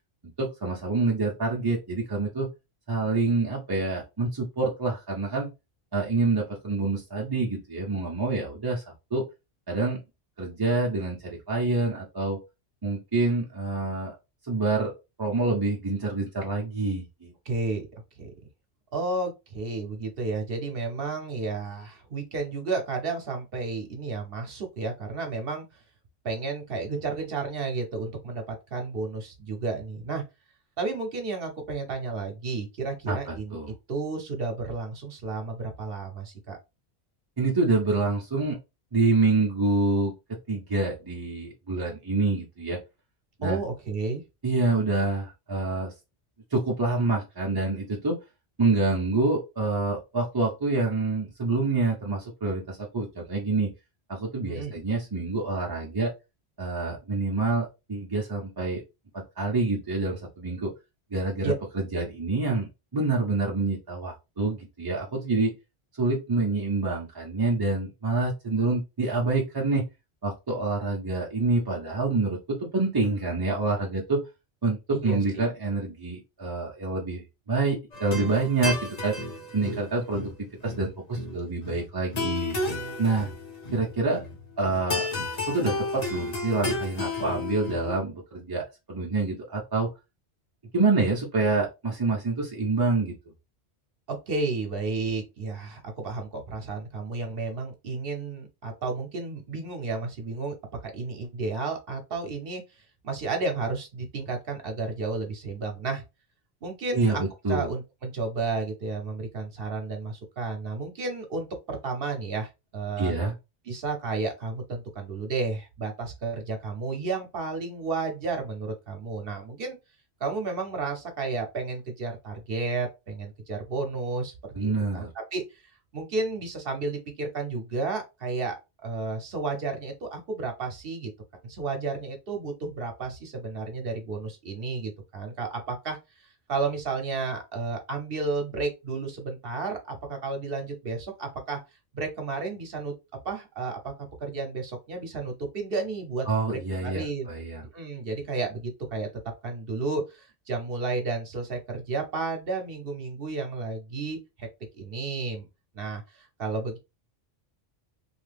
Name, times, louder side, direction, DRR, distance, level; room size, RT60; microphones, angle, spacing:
voice 1, 0.4-2.5 2.9-5.5 5.9-8.8 9.1-9.2 9.7-10.0 10.4-12.4 12.8-14.2 14.4-14.9 15.2-17.3 33.1-33.7 37.4-38.6 38.9-42.8 43.4-43.6 44.4-45.9 46.5-48.2 48.6-53.7 54.1-56.1 56.6-58.8 59.1-60.7 61.1-65.5 66.0-69.8 70.2-74.2 74.6-79.1 79.5-82.6 83.0-83.3 83.7-84.2 84.6-85.1 85.5-89.9 90.7-93.1 106.9-107.7 113.0-113.3 124.5-125.1 146.3-147.6, right 3 dB, 30° right, -2 dB, 0.4 m, -27 dB
voice 2, 17.5-17.8 18.2-18.3 18.9-25.8 26.2-30.2 30.8-33.6 33.9-36.6 43.4-44.2 54.5-54.8 61.4-61.5 75.0-75.4 94.1-100.5 100.8-106.0 106.6-107.1 107.5-113.1 113.7-119.8 120.2-124.3 124.6-125.0 125.3-125.6 125.9-128.6 128.8-131.1 131.4-141.6 141.9-142.9 143.2-143.9 144.2-147.3 147.6-149.1 149.4-154.5 154.8-155.5 155.7-156.8, right 3 dB, 60° right, 3 dB, 0.9 m, -32 dB
sound 1, 77.9-88.0, left 2 dB, 40° left, 0.9 m, -32 dB
2.7 x 2.4 x 3.2 m, 0.25 s
omnidirectional pair, 1.1 m